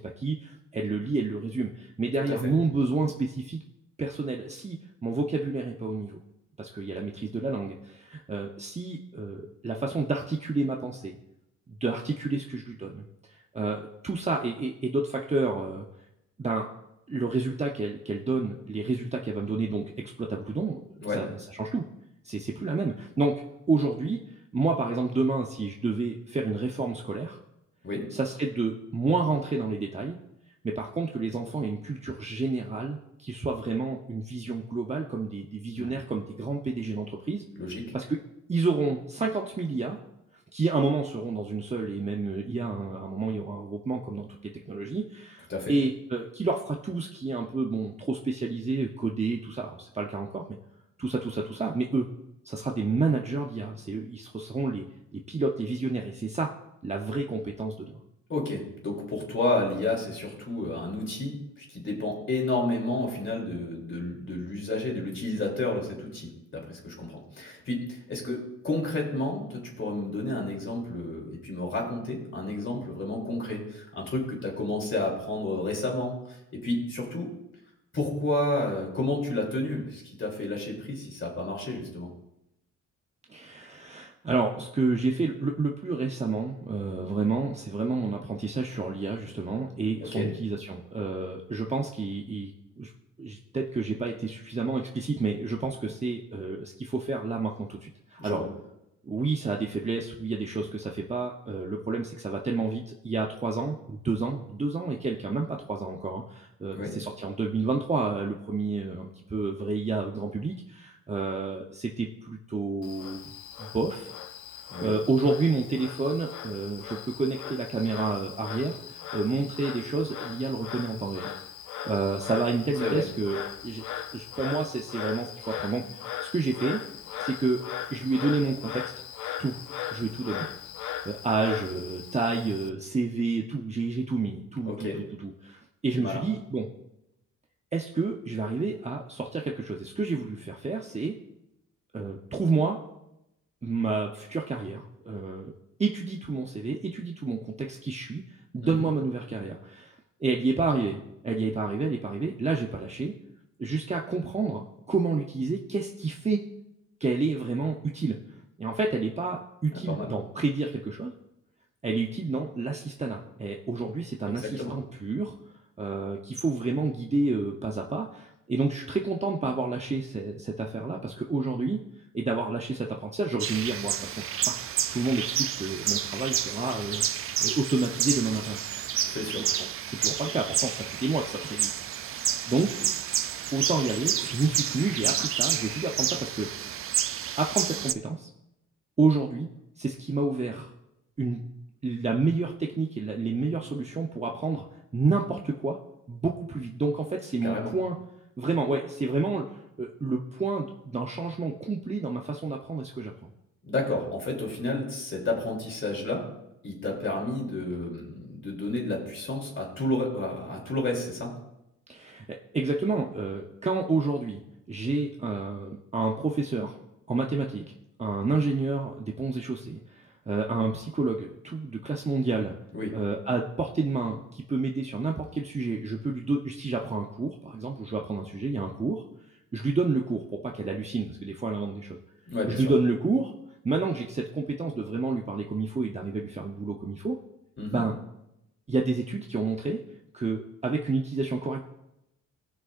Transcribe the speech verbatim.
pas qui, elle le lit, elle le résume. Mais Tout à derrière fait. mon besoin spécifique personnel, si mon vocabulaire est pas au niveau, parce qu'il y a la maîtrise de la langue, heu, si, heu, la façon d'articuler ma pensée, d'articuler ce que je lui donne, heu, tout ça et et et d'autres facteurs, heu, ben, le résultat qu'elle qu'elle donne, les résultats qu'elle va me donner, donc exploitables ou non, Ouais. ça ça change tout. C'est c'est plus la même. Donc aujourd'hui, moi, par exemple, demain, si je devais faire une réforme scolaire, Oui. ça serait de moins rentrer dans les détails, mais par contre que les enfants aient une culture générale, qui soit vraiment une vision globale comme des des visionnaires, comme des grands P D G d'entreprise. Logique. Parce qu'ils auront cinquante mille I A qui, à un moment, seront dans une seule et même I A, hein, à un moment, il y aura un regroupement comme dans toutes les technologies Tout à fait. et heu, qui leur fera tout ce qui est un peu, bon, trop spécialisé, codé, tout ça. Alors c'est pas le cas encore, mais tout ça, tout ça, tout ça, mais eux, ça sera des managers d'I A. C'est eux, ils se seront les les pilotes, les visionnaires et c'est ça, la vraie compétence de demain. OK, donc pour toi, l'I A, c'est surtout, heu, un outil, puis qui dépend énormément au final de de l de l'usager, de l'utilisateur de cet outil, d'après ce que je comprends. Puis, est-ce que concrètement, toi, tu pourrais me donner un exemple, heu, et puis me raconter un exemple vraiment concret? Un truc que tu as commencé à apprendre récemment? Et puis surtout, pourquoi, heu, comment tu l'as tenu? Ce qui t'a fait lâcher prise si ça a pas marché justement? Alors, ce que j'ai fait le le plus récemment, heu, vraiment, c'est vraiment mon apprentissage sur l'I A justement et son OK. utilisation. Heu, je pense qu'il il j j peut-être que j'ai pas été suffisamment explicite, mais je pense que c'est, heu, ce qu'il faut faire là, maintenant, tout de suite. Je Alors, vois. oui, ça a des faiblesses, oui, il y a des choses que ça fait pas, heu, le problème, c'est que ça va tellement vite. Il y a trois ans, deux ans, deux ans et quelques, hein, même pas trois ans encore, hein, heu, c'est Oui. sorti en deux mille vingt-trois, heu, le premier er un petit peu vrai I A grand public, heu, c'était plutôt bof. Heu, Oui. aujourd'hui, mon téléphone, heu, je peux connecter la caméra, heu, arrière, heu, montrer des choses, l'I A le reconnaît en temps réel. Heu, ça va à une telle C'est vitesse vrai. que j'ai j pour moi, c'est c'est vraiment ce qu'il faut apprendre. Donc ce que j'ai fait, c'est que je lui ai donné mon contexte, tout, je lui ai tout donné. Heu, âge, heu, taille, heu, C V, tout, j'ai j'ai tout mis, tout, tout, tout, tout, OK. tout et je C'est me suis dit: malin. «Bon, est-ce que je vais arriver à sortir quelque chose?» et ce que j'ai voulu faire faire, c'est, heu: «Trouve-moi ma future carrière, heu, étudie tout mon C V, étudie tout mon contexte, qui je suis, donne-moi ma Mmh. nouvelle carrière» et elle y est pas arrivée. Elle y est pas arrivée, elle y est pas arrivée. Là, j'ai pas lâché, jusqu'à comprendre comment l'utiliser, qu'est-ce qui fait qu'elle est vraiment utile et en fait, elle est pas Ah, pas utile dans mal. prédire quelque chose, elle est utile dans l'assistanat et aujourd'hui, c'est un assistant Exactement. pur, heu, qu'il faut vraiment guider, heu, pas à pas et donc je suis très content de pas avoir lâché ce cette affaire-là parce qu'aujourd'hui et d'avoir lâché cet apprentissage, j'aurais pu me dire: «Bon, de toute façon, ah, tout le monde explique que mon travail sera, heu heu, automatisé demain matin». C'est sûr. Bon, c'est toujours pas le cas, pourtant ça fait des mois que ça prédit. Donc autant y aller, je m'y suis tenu, j'ai appris ça, j'ai voulu apprendre ça parce qu'apprendre cette compétence, aujourd'hui, c'est ce qui m'a ouvert une la meilleure technique et la les meilleures solutions pour apprendre n'importe quoi, beaucoup plus vite. Donc en fait, c'est mon Carrément. point vraiment, ouais, c'est vraiment, heu, le point d d'un changement complet dans ma façon d'apprendre et ce que j'apprends. D'accord. En fait, au final, cet apprentissage-là, il t'a permis de, mmh, de donner de la puissance à tout le re à à tout le reste, c'est ça? E exactement, heu, quand aujourd'hui j'ai un un professeur en mathématiques, un ingénieur des ponts et chaussées, heu, un psychologue, tout de classe mondiale, Oui. heu, à portée de main, qui peut m'aider sur n'importe quel sujet, je peux lui don si j'apprends un cours, par exemple, où je veux apprendre un sujet, il y a un cours, je lui donne le cours pour pas qu'elle hallucine, parce que des fois elle invente des choses. Ouais, bien Je lui sûr. donne le cours, maintenant que j'ai cette compétence de vraiment lui parler comme il faut et d'arriver à lui faire le boulot comme il faut, Mmh mh. ben, il y a des études qui ont montré qu'avec une utilisation correcte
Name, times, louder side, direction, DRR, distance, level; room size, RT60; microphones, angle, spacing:
voice 1, 0.0-3.6 4.0-6.2 6.6-11.2 11.7-13.1 13.5-15.9 16.4-16.7 17.1-20.8 21.2-21.8 22.2-23.4 23.7-24.2 24.5-27.4 28.1-30.2 30.6-37.4 37.9-38.2 38.5-40.0 40.5-50.4 51.0-52.1 52.4-54.8 55.1-56.5 56.8-58.0 83.3-92.9 93.2-98.4 99.0-113.3 113.6-114.1 114.5-121.3 121.8-123.8 124.1-126.8 127.2-127.6 127.9-128.9 129.4-129.6 129.9-130.5 131.0-136.7 137.7-141.2 141.9-142.8 143.6-145.5 145.8-153.1 153.6-156.4 157.0-158.2 158.6-161.1 161.8-165.4 165.8-171.8 172.1-177.0 177.4-178.6 179.6-181.7 182.5-182.8 183.5-186.5 187.4-188.3 189.0-189.5 189.8-190.7 191.2-191.4 191.8-194.6 194.9-195.8 196.1-197.9 198.4-203.1 211.9-214.4 214.7-216.8 217.1-217.7 218.0-222.5 222.9-229.0 229.5-232.0 232.5-233.3 233.6-237.2 237.7-237.9 238.7-239.8 240.1-241.6, right 3 dB, 20° right, 1 dB, 0.8 m, -29 dB
voice 2, 58.3-66.3 66.7-68.4 68.6-76.4 76.6-77.3 77.9-82.1 90.1-90.3 98.2-98.5 106.7-106.9 114.7-114.9 122.8-123.0 134.7-135.0 136.0-136.2 148.6-148.9 159.7-160.1 164.2-164.7 179.1-179.5 197.4-197.7 203.6-206.2 206.6-211.3 222.7-222.9 232.3-232.7 237.6-237.8, left 2 dB, 40° left, 0 dB, 3.1 m, -31 dB
Frog, 112.8-132.7, left 11 dB, 80° left, 0.6 m, -39 dB
sound 1, 173.4-187.9, right 10 dB, 45° right, 0.5 m, -30 dB
18.5 x 6.3 x 2.6 m, 0.84 s
cardioid pair, 90°, 30 cm